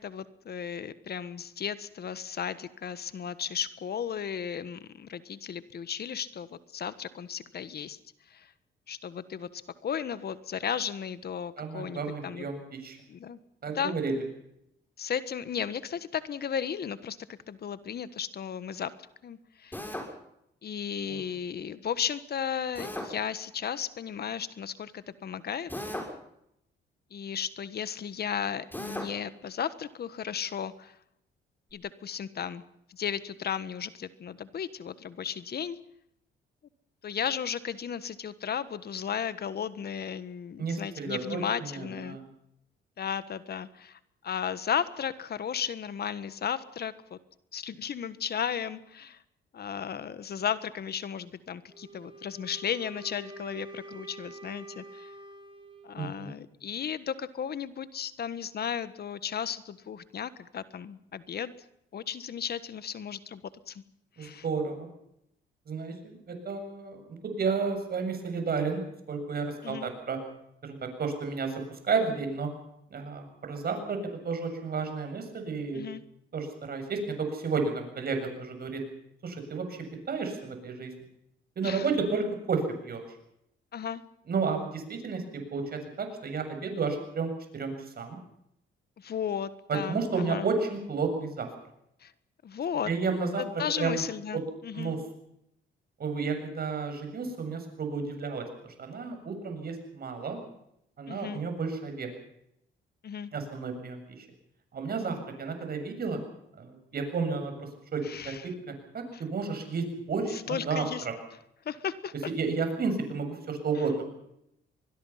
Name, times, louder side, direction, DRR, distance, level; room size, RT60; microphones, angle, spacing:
voice 1, 0.0-6.5 6.7-8.0 8.3-8.5 8.9-12.5 13.1-13.4 13.7-14.0 15.0-17.2 17.5-18.9 19.2-19.8 20.6-25.7 27.1-31.0 31.7-32.6 32.9-35.8 37.0-42.2 43.0-47.2 47.5-49.2 49.5-55.1 55.8-61.5 61.9-63.4 63.7-63.8 64.2-64.4 69.6-69.9 75.7-76.0 81.6-81.9 83.7-84.0 89.0-90.5 92.0-92.1 92.4-92.9 93.4-94.9 101.1-101.4 103.0-103.3 108.0-108.5 109.1-109.2 110.3-111.1 111.6-112.3, left 8 dB, 55° left, 14 dB, 1.4 m, -35 dB
voice 2, 11.6-13.0 13.6-14.1 21.1-21.2 40.6-42.3 56.0-56.3 64.2-64.9 65.7-67.0 67.4-68.8 69.1-70.2 70.6-72.5 72.9-74.0 74.2-75.8 76.3-78.8 79.2-80.9 81.6-83.0 84.3-85.2 85.5-88.2 89.9-91.5 92.8-93.4 93.8-94.0 94.7-95.0 96.0-100.4 101.0-102.1 103.3-104.3 104.7-106.2 106.6-111.1 112.3-114.1, right 4 dB, 50° right, 6 dB, 7.3 m, -32 dB
Drill, 19.7-20.1 22.7-23.1 25.7-26.1 28.7-29.1, left 1 dB, 10° left, 6.7 m, -36 dB
Wind instrument woodwind instrument, 51.7-56.0, right 2 dB, 25° right, 5.0 m, -47 dB
24.5 x 21.5 x 5.8 m, 0.77 s
cardioid pair, 90°, 20 cm